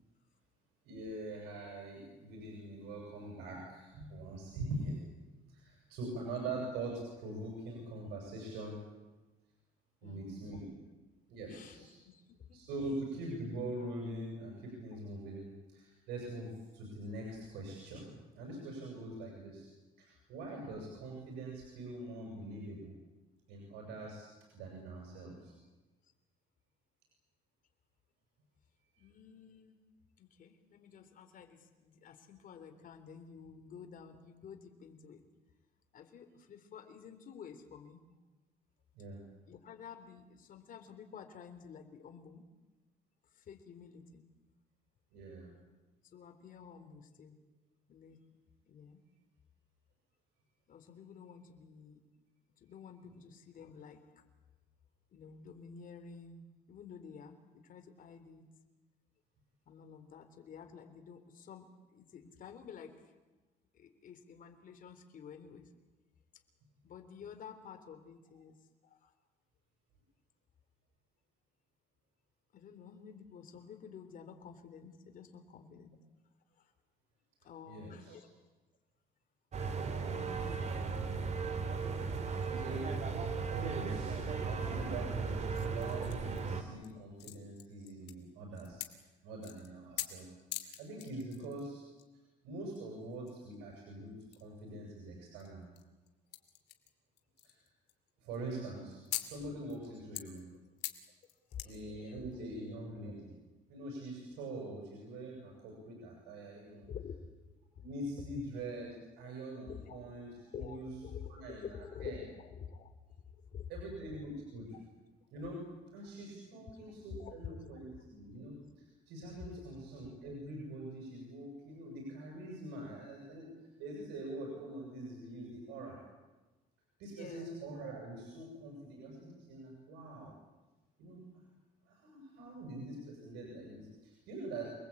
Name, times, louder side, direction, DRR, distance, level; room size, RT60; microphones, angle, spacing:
voice 1, 0.8-5.1 5.5-8.8 10.0-10.6 11.3-11.9 12.5-15.5 15.7-19.7 20.0-23.0 23.5-24.3 24.5-25.5 39.0-39.2 45.1-45.5 77.7-78.2 82.0-82.2 82.5-82.9 83.5-88.8 89.2-90.3 90.6-91.8 92.4-94.1 94.4-95.7 97.4-97.6 98.2-99.0 99.2-100.5 101.6-103.3 103.7-106.9 107.8-110.9 111.3-111.7 112.0-112.2 113.7-114.8 115.3-115.6 115.9-123.5 123.8-126.0 127.0-130.3 131.0-131.3 131.9-134.7, right 2 dB, 90° right, 0 dB, 7.6 m, -44 dB
voice 2, 10.0-10.6 11.5-12.6 29.0-29.8 30.2-35.2 35.9-38.0 39.5-42.4 43.3-44.3 46.1-47.4 47.9-48.2 48.7-49.0 50.7-52.0 52.6-54.0 55.1-58.4 59.7-61.7 61.9-63.0 63.7-65.7 66.8-68.6 68.8-69.1 72.5-76.0 76.6-76.7 77.4-78.3 79.9-80.9 82.5-82.6 101.5-102.5 106.8-107.2 109.7-110.0 110.5-112.9 113.5-113.7 117.2-117.3 117.6-117.7 127.0-127.5, left 7 dB, 55° left, 7 dB, 3.7 m, -50 dB
sound 1, 79.5-86.6, right 5 dB, 40° right, 3.5 m, -36 dB
sound 2, 85.5-86.9 87.2-88.3 88.5-88.9 89.4-89.7 89.9-90.1 90.4-91.7 92.0-92.1 92.8-92.9 93.1-93.7 94.2-94.4 95.4-96.9 97.2-98.1 98.3-98.5 99.0-99.4 99.7-99.9 100.1-101.8 102.3-102.4, left 14 dB, 80° left, 2.8 m, -43 dB
29.0 x 21.0 x 8.7 m, 1.2 s
cardioid pair, 110°, 17 cm